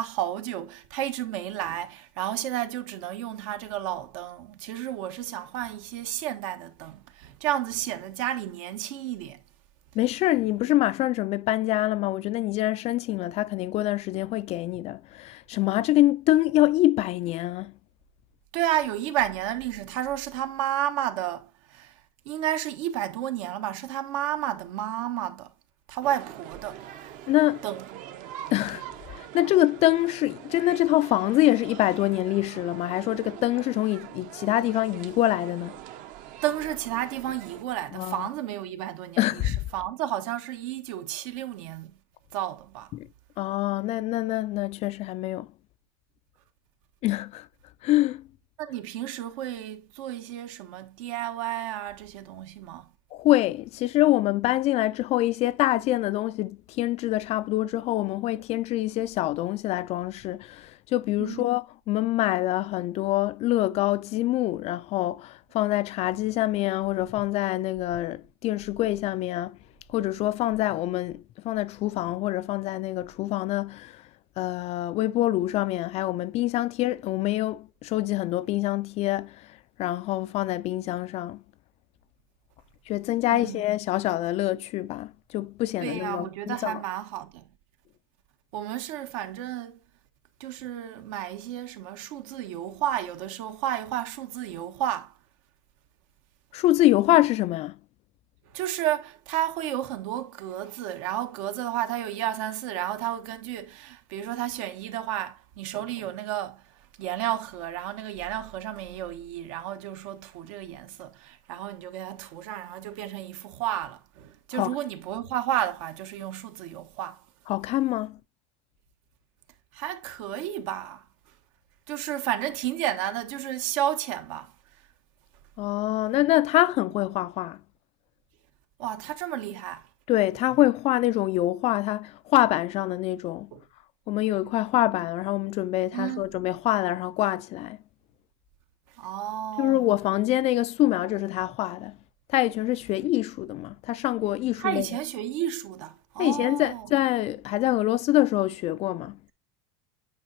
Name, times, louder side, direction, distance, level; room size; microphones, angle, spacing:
voice 1, 0.0-9.4 18.5-22.0 22.2-25.5 25.9-26.9 27.6-27.9 28.4-28.6 36.4-42.0 42.3-42.9 48.6-52.9 61.2-61.5 83.3-83.6 85.8-87.4 88.5-89.8 90.4-95.1 98.5-106.7 107.0-117.2 119.7-121.0 121.9-124.5 128.8-129.9 130.3-130.4 133.5-133.6 135.9-136.3 138.9-139.9 144.6-147.0, right 12 dB, 70° right, 1.2 m, -32 dB
voice 2, 10.0-17.7 27.3-27.6 28.5-28.8 29.1-35.7 37.9-38.3 39.2-39.6 42.9-43.1 43.4-45.5 47.0-47.5 47.8-48.2 53.1-69.6 69.9-74.0 74.4-79.4 79.8-81.4 82.9-86.8 96.5-97.7 114.5-114.7 117.5-118.2 125.6-127.6 130.1-133.5 134.1-137.8 139.6-142.0 142.3-144.9 146.2-149.2, left 15 dB, 40° left, 0.3 m, -25 dB
sound 1, 26.0-37.6, right 11 dB, 50° right, 0.9 m, -43 dB
9.3 x 4.9 x 2.7 m
supercardioid pair, 140°, 17 cm